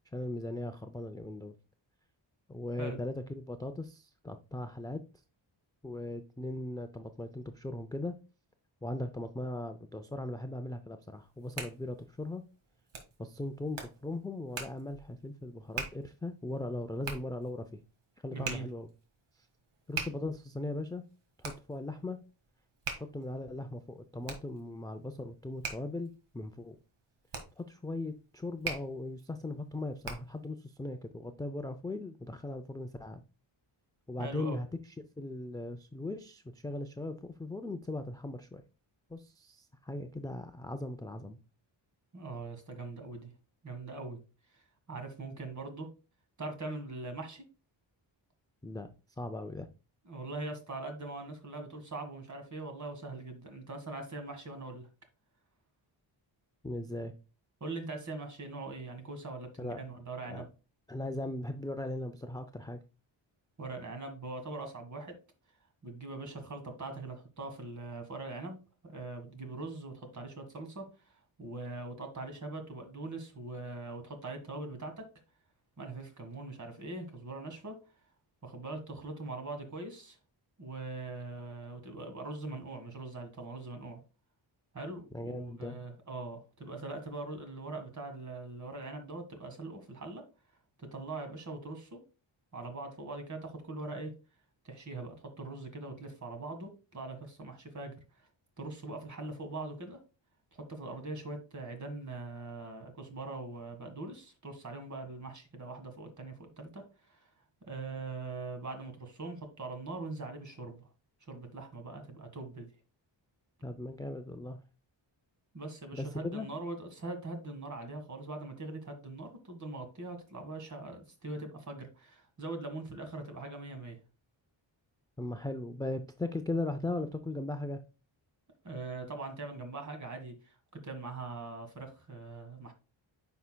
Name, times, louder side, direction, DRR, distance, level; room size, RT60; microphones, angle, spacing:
voice 1, 0.1-1.5 2.5-5.0 5.8-8.2 8.8-12.4 13.2-17.8 18.2-18.9 19.9-21.0 21.4-22.2 23.0-26.8 27.6-33.2 34.1-34.7 35.2-38.6 39.1-41.4 48.6-48.9 49.2-49.7 56.6-57.1 59.6-59.8 60.2-60.5 60.9-62.8 85.1-85.8 113.6-114.6 115.9-116.5 125.2-127.8, left 2 dB, 10° left, 7 dB, 0.3 m, -38 dB
Hands, 11.1-30.5, right 5 dB, 85° right, 1.8 m, -44 dB
voice 2, 18.3-18.6 34.2-34.6 42.1-43.3 43.6-44.2 44.5-44.6 44.9-45.9 46.4-47.4 50.0-54.9 57.6-60.5 63.6-65.2 65.8-68.6 68.8-75.0 75.8-77.8 78.4-80.2 80.6-84.0 84.7-90.2 90.8-92.0 92.5-94.1 94.6-98.3 98.6-100.0 100.5-107.3 107.7-110.9 111.2-112.7 115.5-124.0 128.6-132.7, right 3 dB, 35° right, 5 dB, 1.6 m, -42 dB
9.3 x 5.7 x 2.2 m, 0.32 s
wide cardioid pair, 155°, 47 cm